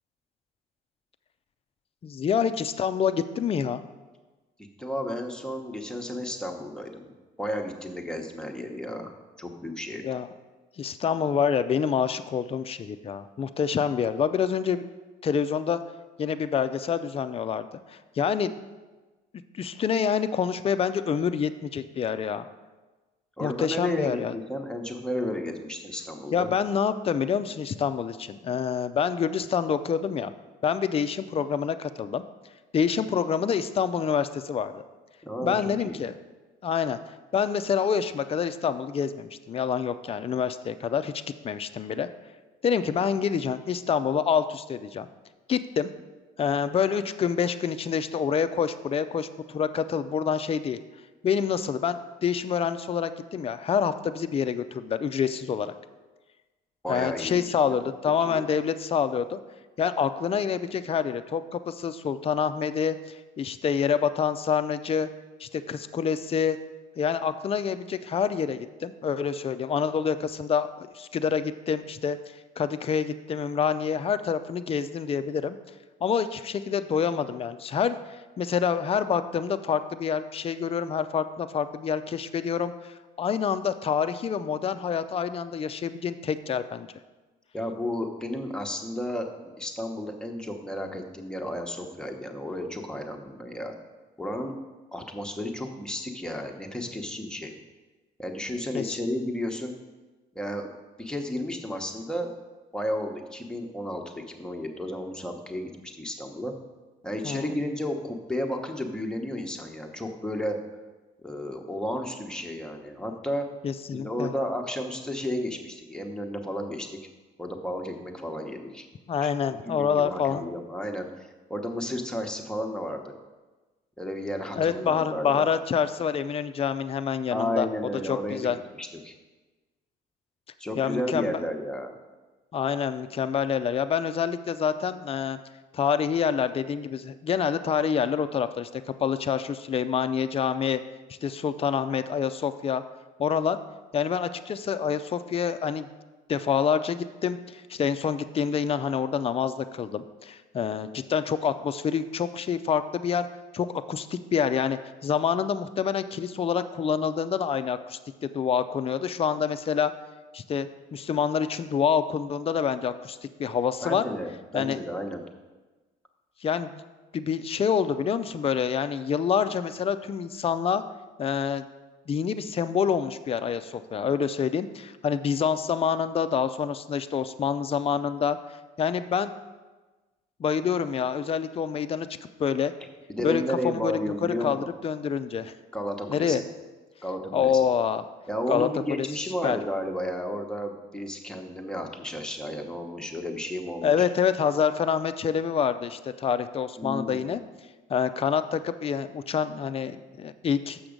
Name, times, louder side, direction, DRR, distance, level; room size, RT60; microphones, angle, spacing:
voice 1, 2.0-3.8 10.0-10.3 10.8-14.8 15.2-15.8 16.2-18.5 19.5-22.5 23.4-24.4 26.3-30.3 30.6-32.2 32.7-34.8 35.4-36.2 36.6-37.0 37.3-41.1 41.4-42.1 42.6-45.1 45.5-45.9 46.4-50.8 51.2-55.7 56.9-59.4 59.8-63.0 63.4-65.1 65.4-66.6 67.0-72.2 72.6-75.6 76.0-82.7 83.2-86.9 98.7-99.0 107.2-107.5 113.6-114.3 119.1-120.4 124.6-127.7 128.1-128.6 130.8-131.4 132.5-135.4 135.7-140.8 141.2-142.8 143.2-143.6 143.9-145.9 146.3-153.3 153.5-159.9 160.3-164.0 164.5-164.8 166.4-166.7 167.1-170.8 171.2-171.6 172.1-178.4 178.8-179.3 180.4-182.1 182.4-182.7 183.2-185.5 186.1-186.4 187.3-188.0 188.5-188.7 189.0-189.1 189.4-189.6 193.8-197.4 197.9-200.8, left 7 dB, 35° left, 12 dB, 0.4 m, -27 dB
voice 2, 4.8-7.1 7.4-9.1 9.4-10.0 23.4-26.5 35.2-36.0 56.8-57.9 58.2-58.5 87.5-93.7 94.2-94.5 94.9-97.5 98.2-99.7 100.3-100.7 101.0-102.3 102.7-106.5 107.0-110.6 111.2-113.5 113.9-117.0 117.4-118.9 119.2-121.1 121.5-123.1 124.0-125.5 127.3-128.5 128.8-129.1 130.6-131.9 163.8-165.2 183.1-184.7 185.7-186.4 187.0-187.5 188.3-194.0 196.8-197.2, left 1 dB, 5° left, 2 dB, 0.9 m, -33 dB
7.0 x 6.0 x 5.1 m, 1.2 s
cardioid pair, 110°, 17 cm